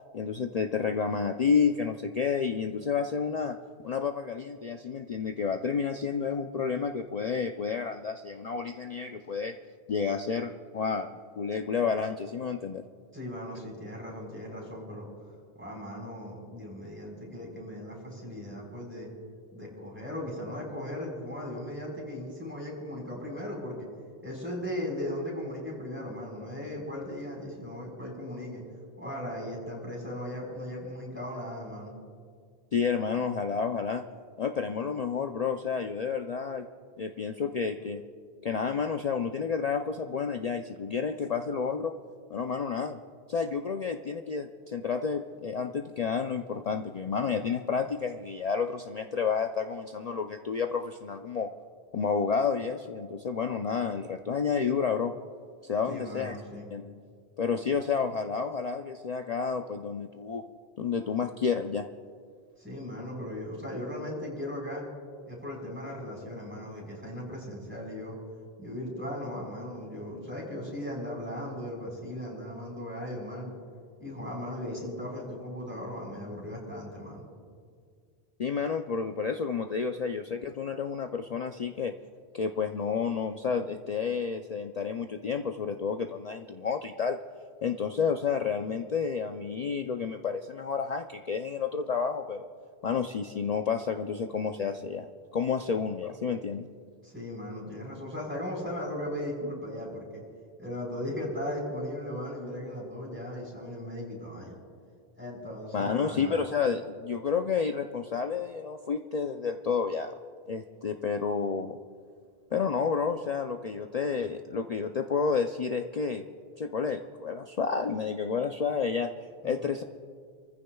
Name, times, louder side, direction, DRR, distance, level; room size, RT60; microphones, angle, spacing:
voice 1, 0.1-3.6 3.8-9.6 9.9-12.8 32.7-34.0 34.4-36.7 37.0-38.0 38.4-41.9 42.3-43.0 43.3-51.5 51.9-55.1 55.6-56.4 56.7-57.0 57.4-60.4 60.8-61.9 78.4-81.9 82.3-87.2 87.6-92.5 92.8-95.1 95.3-96.7 105.7-110.1 110.5-111.8 112.5-116.2 116.6-119.1 119.4-119.8, left 6 dB, 50° left, 5 dB, 0.5 m, -30 dB
voice 2, 13.1-15.1 15.5-19.1 19.5-23.9 24.2-28.6 29.0-32.0 55.9-56.7 62.6-64.8 65.3-68.2 68.6-73.5 74.0-77.3 97.0-100.2 100.6-104.6 105.2-106.4, left 1 dB, 10° right, -3 dB, 4.3 m, -37 dB
29.5 x 15.0 x 2.3 m, 2.1 s
omnidirectional pair, 1.1 m